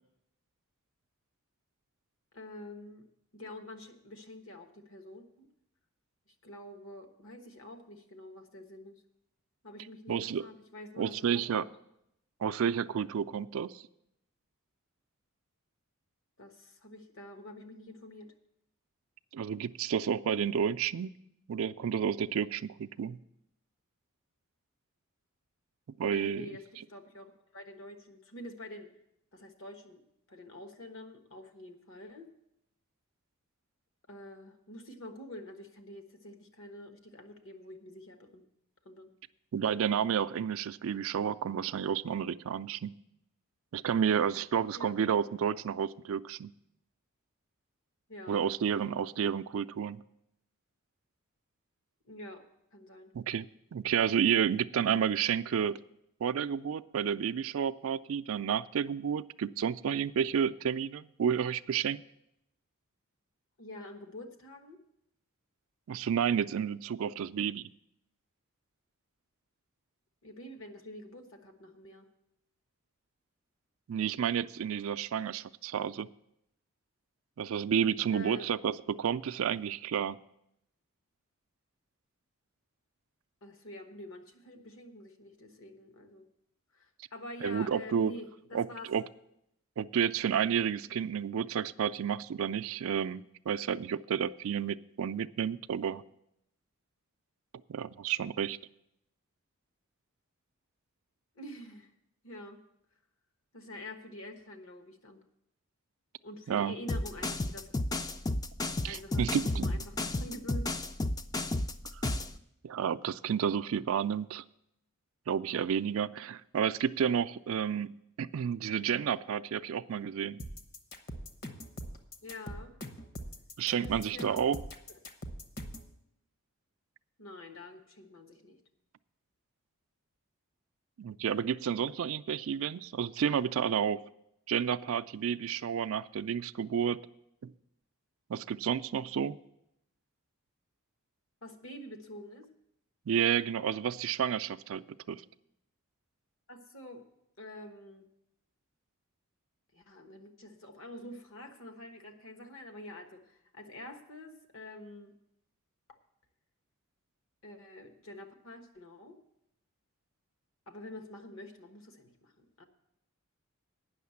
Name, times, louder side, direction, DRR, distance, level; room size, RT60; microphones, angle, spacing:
voice 1, 2.3-3.0 3.3-5.5 6.3-9.0 9.6-11.6 16.4-18.3 26.1-28.9 29.3-30.0 30.3-32.3 34.1-38.4 38.8-39.1 44.7-44.9 48.1-48.4 48.7-49.0 52.0-52.4 52.7-53.1 63.6-64.8 70.2-72.1 78.1-78.5 83.4-86.3 86.7-88.9 101.3-101.9 102.2-102.6 103.5-105.2 106.2-107.8 108.8-110.7 122.2-122.7 123.6-124.4 127.2-128.6 141.4-142.5 146.5-147.0 147.4-148.0 149.7-155.1 157.4-159.2 160.7-162.6, left 1 dB, 65° left, 5 dB, 1.3 m, -47 dB
voice 2, 10.1-10.4 11.0-11.6 12.4-13.8 19.3-21.1 21.5-23.2 26.0-26.5 39.5-43.0 43.7-46.5 48.3-50.0 53.1-55.8 56.2-62.0 65.9-67.7 73.9-76.1 77.4-80.2 87.4-88.1 88.5-89.0 89.8-96.0 97.7-98.6 106.5-106.7 108.8-109.7 111.9-112.0 112.6-114.4 115.3-120.4 123.6-124.6 131.0-134.0 134.5-137.0 137.4-137.5 138.3-139.4 143.1-145.2, right 8 dB, 65° right, 14 dB, 0.3 m, -31 dB
sound 1, 106.9-112.3, left 2 dB, 15° left, 0.3 m, -32 dB
sound 2, 120.4-125.9, equal, 45° left, 1.0 m, -42 dB
9.4 x 6.5 x 8.3 m, 0.79 s
head